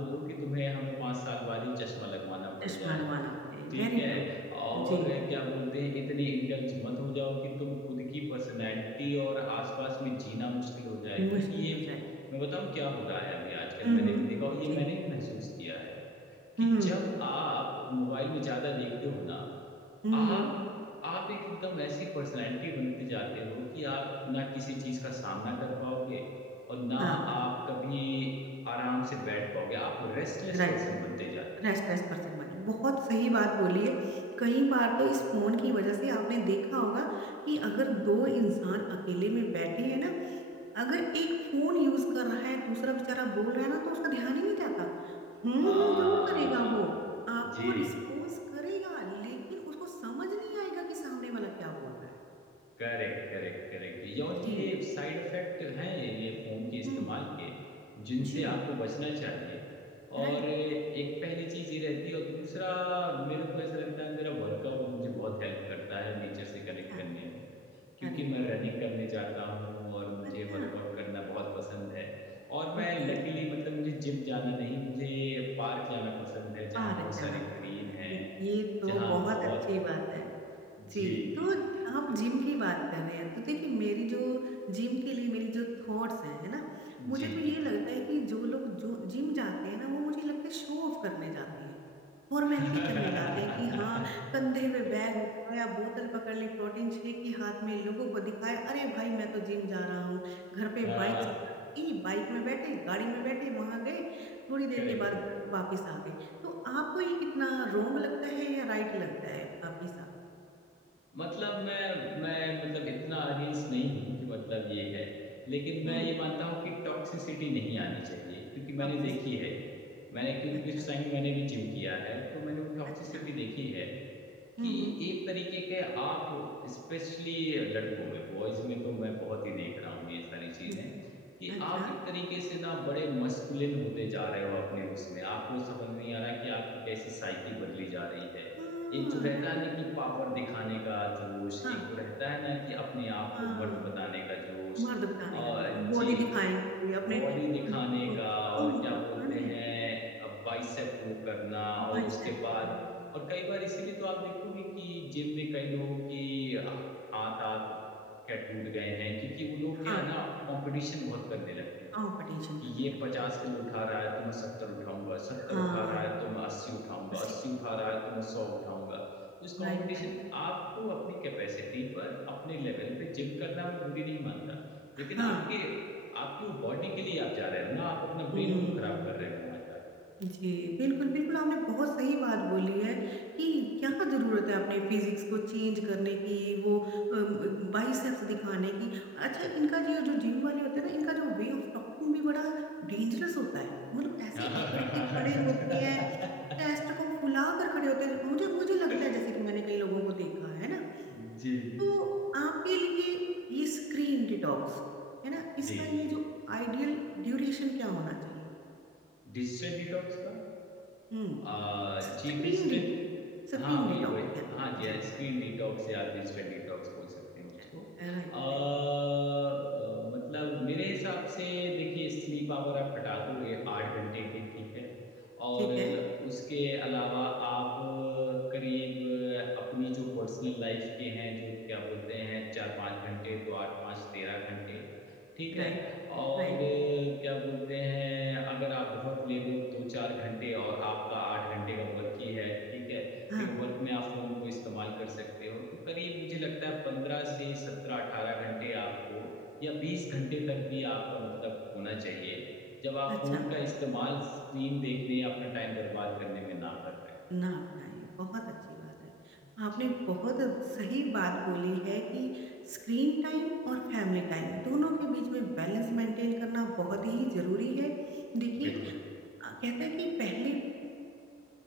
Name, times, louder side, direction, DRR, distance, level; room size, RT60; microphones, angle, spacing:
voice 1, 0.0-3.0 3.7-11.2 11.5-11.8 12.3-16.0 16.6-19.5 20.1-20.5 21.0-26.2 26.7-28.3 28.6-31.7 45.6-46.8 47.4-47.9 52.8-57.5 58.0-59.7 60.1-67.5 68.0-78.3 78.9-79.6 80.8-81.5 87.0-87.5 92.5-94.1 100.8-101.3 104.8-105.0 111.1-115.1 115.5-119.6 120.1-124.0 124.6-130.9 131.4-138.5 138.9-144.8 145.3-146.2 147.0-152.7 153.1-156.8 157.1-157.8 158.3-161.9 162.6-169.0 169.4-174.6 175.0-175.7 176.1-179.8 194.3-196.6 198.9-199.0 201.1-201.8 205.6-205.9 209.2-210.4 211.4-212.9 213.5-224.9 225.4-234.8 235.4-243.0 243.4-249.3 249.6-252.4 252.8-257.1 268.6-268.9, left 1 dB, 70° left, -1 dB, 1.2 m, -36 dB
voice 2, 2.6-4.3 4.7-5.1 11.2-12.0 13.8-14.2 14.7-14.8 16.6-17.0 20.0-20.5 27.0-27.2 30.5-30.7 31.6-32.0 32.3-40.1 40.7-44.9 45.4-46.9 47.3-52.1 54.4-54.7 56.8-57.1 58.2-58.6 60.2-60.4 66.9-67.0 68.0-68.3 70.5-70.7 72.8-73.2 76.7-80.3 80.9-84.4 84.7-86.6 87.1-91.8 92.3-101.1 101.8-106.1 106.4-110.1 115.8-116.1 123.1-123.3 124.6-125.0 130.6-130.8 131.5-131.9 138.6-139.6 141.6-141.8 143.4-143.8 144.8-147.2 147.7-147.8 148.1-148.2 148.5-149.5 151.9-152.1 152.6-152.8 159.9-160.0 161.9-162.9 165.5-166.1 169.6-170.1 175.0-175.4 178.3-179.1 180.2-191.6 192.0-192.5 192.9-196.0 196.6-200.8 201.8-202.1 202.3-203.2 203.5-204.8 205.2-206.2 206.5-208.5 211.1-211.4 212.0-212.8 213.5-214.4 214.8-215.0 217.6-217.7 218.0-218.6 225.6-225.9 235.5-235.8 236.4-236.6 243.3-243.5 253.1-253.5 257.3-258.4 258.7-259.1 259.6-268.9 269.4-270.8, right 2 dB, 75° right, 3 dB, 0.8 m, -33 dB
14.5 x 6.0 x 3.3 m, 2.7 s
head